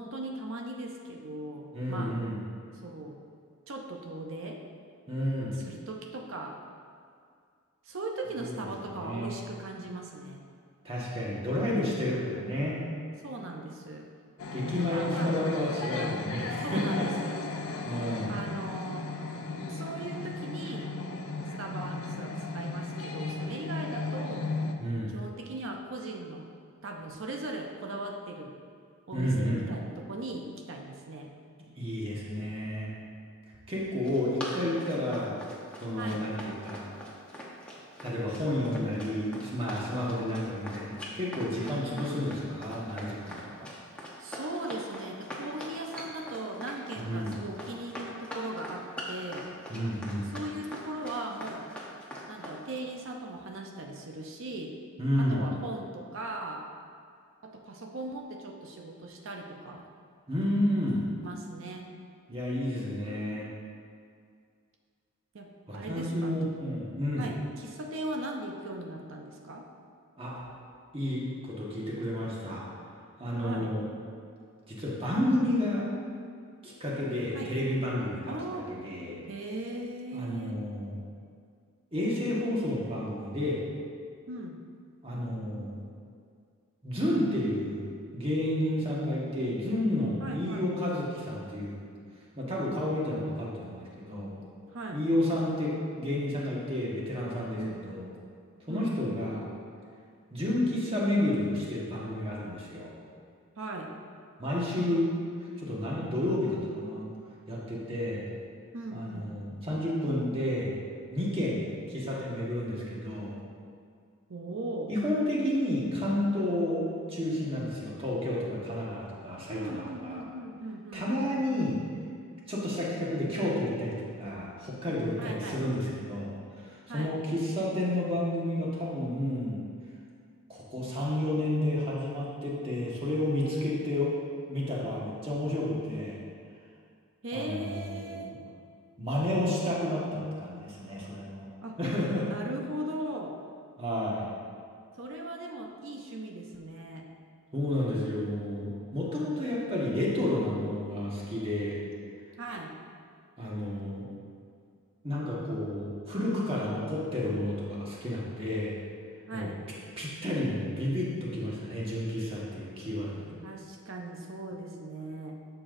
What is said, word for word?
本当にたまにですけど、うん、まあそうちょっと遠出する時とか、そういう時のスタバとかは美味しく感じますね。確かにドライブしてるからね。そうなんです。駅前のスタバとは違うよね。そうなんですよ。あのそういう時にスタバックスは使いますけど、それ以外だと、うん、基本的には個人の多分それぞれこだわってるお店みたいなとこに行きたいですね。うん、いいですね。結構一回行ったらその、はい、なんていうか、例えば本読んだり、まあスマホで何か見て結構時間潰すんですか？そうですね。コーヒー屋さんだと何軒かすごいお気に入りのところがあって、うん、そういうところはもうなんだろう、店員さんとも話したりするし、うん、あとは本とか、あとパソコン持ってちょっと仕事したりとかしますね。うん、いや、いいですね。やっぱあれですか、うん、はい、喫茶店は何で行くようになったんですか？あ、いいこと聞いてくれました。あの、はい、実は番組がきっかけで、はい、テレビ番組がきっかけで、あの衛星放送の番組で、うん、あのズンっていう芸人さんがいて、ズンの飯尾和樹さんっていう、まあ、多分顔見たら分かると思うんですけど、はい、飯尾さんって芸人さんがいて、ベテランさんですけど、その人が純喫茶巡りをしてる番組があるんですよ。はい。毎週ちょっと何土曜日だったかな、やってて、うん、あのさんじゅっぷんでにけん喫茶店巡るんですけど、お基本的に関東中心なんですよ。東京とか神奈川とか埼玉とか、たまにちょっとした企画で京都行ったりとか北海道行ったりするんですけど、はいはい、その喫茶店の番組が多分ここさん、よねんで始まってて、それを見つけてみたらめっちゃ面白くて、へー、真似をしたくなったって感じですね、それも。あ、なるほど。はい。それはでもいい趣味ですね。そうなんですよ。もともとやっぱりレトロなものが好きで、はい。あの、なんかこう、古くから残ってるものとかが好きなので、はい、ぴ, ぴったりビビッときましたね、純喫茶っていうキーワード。確かにそうですね。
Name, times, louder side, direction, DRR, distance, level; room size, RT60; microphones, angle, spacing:
voice 1, 0.0-2.2 2.8-3.2 3.7-4.6 5.5-6.6 7.8-10.4 13.2-14.1 14.5-15.4 16.6-17.4 18.3-19.0 19.7-20.9 21.6-24.5 25.1-26.5 26.8-28.5 29.1-31.3 36.0-36.3 41.6-42.2 44.2-49.5 50.2-51.7 52.3-54.7 55.1-56.7 57.4-59.8 61.2-61.9 65.3-66.4 67.2-69.7 73.4-73.7 77.3-77.5 78.2-78.7 79.3-80.6 84.3-84.6 90.2-90.7 94.7-95.0 97.6-97.8 98.7-99.2 103.6-103.9 108.7-109.3 114.3-114.9 119.5-121.1 125.2-125.6 126.9-127.2 137.2-138.4 141.6-141.8 142.2-143.4 145.0-147.1 152.4-152.7 159.3-159.6 163.4-165.4, right 2 dB, 60° right, 2 dB, 0.6 m, -39 dB
voice 2, 1.7-2.4 5.1-5.6 8.4-8.5 9.0-9.3 10.8-12.8 14.5-17.1 17.8-18.3 24.8-25.1 29.1-29.6 31.8-32.9 33.7-35.3 35.8-36.9 38.0-43.7 47.0-47.4 49.7-50.3 55.0-55.5 60.3-61.0 62.3-63.5 65.7-67.2 70.2-70.3 70.9-72.7 73.2-73.9 74.7-75.9 76.6-78.3 78.7-79.2 80.1-81.0 81.9-83.6 85.0-85.8 86.8-87.9 88.1-91.8 92.4-94.4 94.9-98.1 98.7-99.5 100.3-102.9 104.4-105.1 105.6-107.1 107.5-108.3 108.9-110.7 111.1-113.4 114.9-120.2 120.9-121.8 122.5-129.6 130.5-134.1 134.5-136.2 137.3-138.4 139.0-141.5 141.8-142.3 143.8-144.3 147.5-151.8 153.4-154.1 155.0-158.8 159.3-159.5 160.0-163.4, left 1 dB, 25° right, -5 dB, 1.4 m, -31 dB
sound 1, 14.4-24.7, left 3 dB, 70° left, 0.6 m, -35 dB
Run, 33.8-52.6, equal, 5° left, 1.0 m, -42 dB
11.5 x 6.9 x 2.6 m, 2.2 s
head